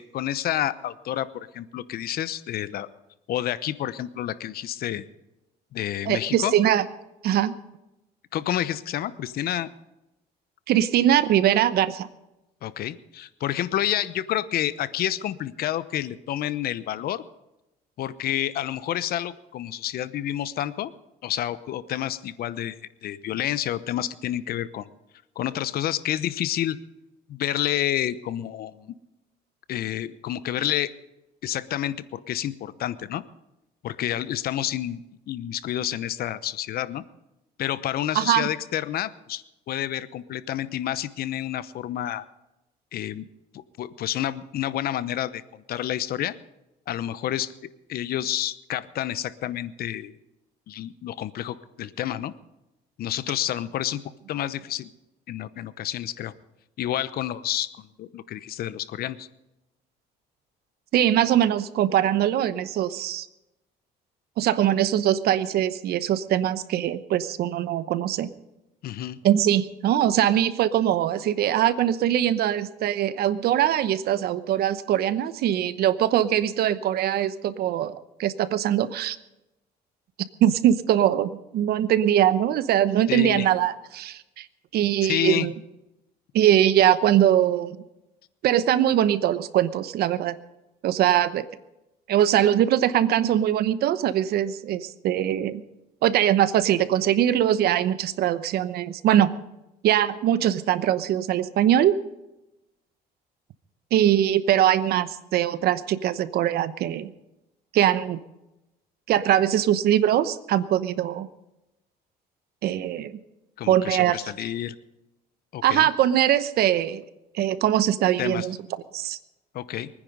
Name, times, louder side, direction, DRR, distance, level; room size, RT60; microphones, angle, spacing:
voice 1, 0.0-2.9 3.3-5.0 5.7-6.5 8.3-9.7 12.6-17.2 18.0-20.9 21.2-24.9 25.4-26.8 27.3-28.9 29.7-30.9 31.4-33.2 33.8-35.0 35.3-37.0 37.6-42.3 42.9-43.2 43.5-46.4 46.9-47.5 47.9-50.1 50.7-52.3 53.0-54.0 54.3-54.9 55.3-56.3 56.8-57.7 58.0-59.3 68.8-69.2 83.1-83.5 85.0-85.5 113.6-114.8 115.5-115.9 118.2-118.5 119.5-119.9, left 12 dB, 65° left, 16 dB, 0.9 m, -29 dB
voice 2, 6.1-6.8 7.2-7.5 10.7-12.1 38.1-38.5 60.9-63.3 64.4-68.3 69.2-79.2 80.4-84.5 84.7-85.5 86.3-87.8 88.4-90.4 90.8-91.4 92.1-95.6 96.0-99.3 99.8-102.0 103.9-107.1 107.7-108.2 109.1-111.3 112.6-113.1 113.7-114.2 115.6-117.0 117.3-118.6 118.9-119.2, right 11 dB, 70° right, 15 dB, 0.9 m, -22 dB
23.5 x 10.0 x 5.4 m, 0.95 s
cardioid pair, 110°, 17 cm